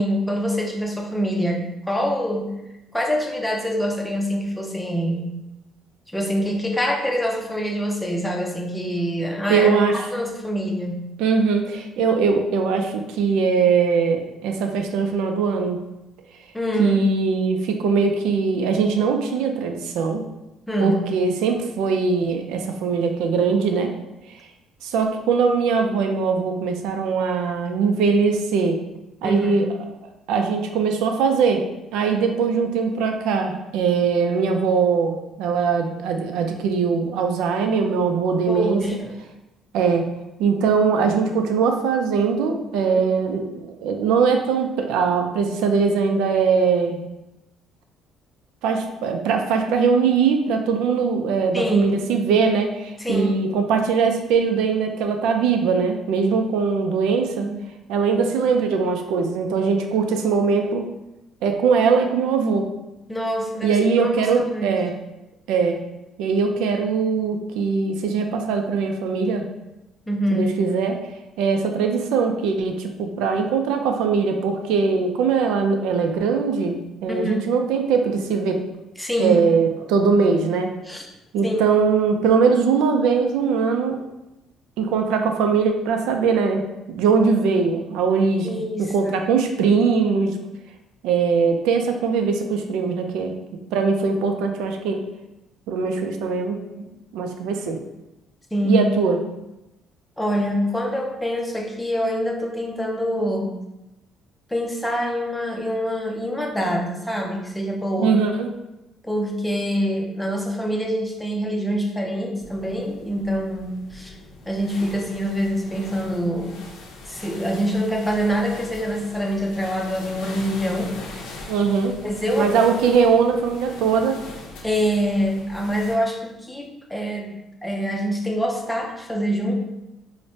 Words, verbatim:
Quando você tiver sua família, qual, quais atividades vocês gostariam assim que fossem, tipo assim, que, que caracterizasse a família de vocês, sabe? Assim, que, ah, é Eu a acho. nossa família. Uhum. Eu, eu, eu acho que é essa festa no final do ano, Hum, que ficou meio que a gente não tinha tradição, hum, porque sempre foi essa família que é grande, né? Só que quando a minha avó e meu avô começaram a envelhecer, aí uhum, a gente começou a fazer. Aí depois de um tempo pra cá, é, minha avó ela ad- adquiriu Alzheimer, o meu avô demência. poxa, É, então a gente continua fazendo, é, não é tão, a presença deles ainda é, faz para faz para reunir, para todo mundo é, da família sim, se ver, né? E sim, compartilhar esse período ainda que ela tá viva, né? Mesmo com doença, ela ainda se lembra de algumas coisas. Então a gente curte esse momento é, com ela e com meu avô. nossa, E deve ser aí tão eu quero, emocionante. é, é, e aí eu quero que seja repassado para minha família se Deus Uhum, quiser, é essa tradição que, tipo, para encontrar com a família, porque como ela, ela é grande, é, a gente uhum, não tem tempo de se ver sim, é, todo mês, né? sim, Então, pelo menos uma vez no ano, encontrar com a família para saber, né, de onde veio a origem, isso, encontrar com os primos, é, ter essa convivência com os primos, né, que para mim foi importante, eu acho que para os meus filhos também, eu acho que vai ser. E a sim. tua? Olha, quando eu penso aqui, eu ainda estou tentando pensar em uma, em uma, em uma data, sabe? Que seja boa. Uhum. Porque na nossa família a gente tem religiões diferentes também, então a gente fica assim, às vezes, pensando se a gente não quer fazer nada que seja necessariamente atrelado a nenhuma religião. Uhum. Mas eu, Mas algo que reúna a família toda. é, ah, mas eu acho que o que é, é, a gente tem que gostar de fazer junto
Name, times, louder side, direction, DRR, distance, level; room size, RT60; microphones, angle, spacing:
voice 1, 0.0-2.5 2.9-5.4 6.1-9.7 10.1-11.2 16.5-17.1 20.7-21.1 29.2-29.7 38.5-39.2 51.5-51.9 53.0-53.4 57.4-57.5 63.1-64.8 70.1-70.5 77.1-77.5 79.0-79.6 80.9-81.1 81.4-81.7 88.4-89.1 98.5-98.9 100.2-103.6 104.5-108.2 109.0-114.2 114.5-116.6 117.1-120.9 122.0-122.5 124.6-127.3 127.6-129.5, equal, 5° left, 0 dB, 0.5 m, -25 dB
voice 2, 9.5-10.0 11.2-15.8 16.8-20.2 20.8-23.9 24.8-28.8 29.2-29.7 30.3-31.6 31.9-38.8 39.7-40.0 40.4-47.0 48.6-57.5 57.9-60.8 61.4-62.6 63.6-64.9 65.5-65.8 66.2-69.4 70.3-71.0 71.4-78.6 79.2-80.7 81.3-84.0 84.8-86.6 86.9-90.3 91.0-93.3 93.7-95.0 95.7-96.6 97.1-97.8 98.6-99.2 108.0-108.5 121.5-121.9 122.4-124.2, right 5 dB, 90° right, 5 dB, 0.4 m, -21 dB
Putting on a satin dress, 112.4-125.9, left 2 dB, 85° left, 0.7 m, -41 dB
4.8 x 2.1 x 2.7 m, 0.96 s
cardioid pair, 140°, 0 cm